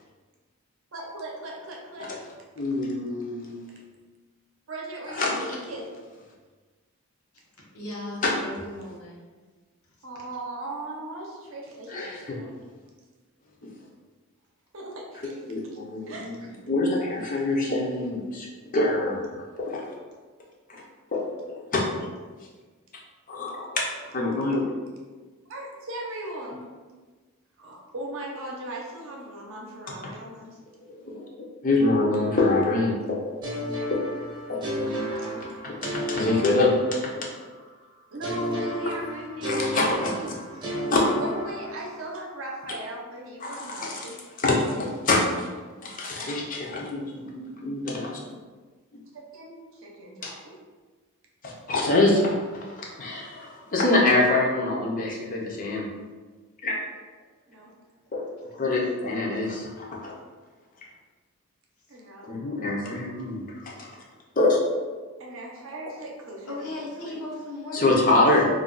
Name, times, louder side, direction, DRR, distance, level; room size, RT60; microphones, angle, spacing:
voice 1, 0.9-2.1 4.7-5.9 10.0-12.6 14.7-15.5 16.1-16.5 25.5-26.6 27.6-30.5 34.8-35.5 38.1-40.3 41.2-44.2 49.1-50.6 57.5-57.7 61.9-62.3 65.2-66.7 67.0-67.2, right 1 dB, 60° right, -1 dB, 0.6 m, -38 dB
voice 2, 2.6-3.6 5.2-5.4 8.2-8.3 11.9-12.4 15.5-18.5 18.7-19.9 20.7-20.8 21.1-22.0 23.3-23.9 24.1-24.6 30.0-30.1 30.9-31.2 31.6-33.3 33.9-34.0 34.5-34.6 35.6-37.2 38.9-39.0 39.4-40.1 40.9-41.1 43.4-44.1 44.4-45.5 45.8-48.2 50.2-50.3 51.4-55.9 56.6-56.8 58.1-58.3 58.6-60.1 62.3-63.9 64.4-64.6 67.7-68.5, left 2 dB, 35° left, -1 dB, 0.5 m, -25 dB
voice 3, 7.7-9.2 66.5-68.3, left 1 dB, 90° left, -3 dB, 0.8 m, -36 dB
sound 1, 33.4-37.4 38.2-42.1, equal, 20° right, 0.7 m, -32 dB
2.4 x 2.2 x 3.7 m, 1.4 s
head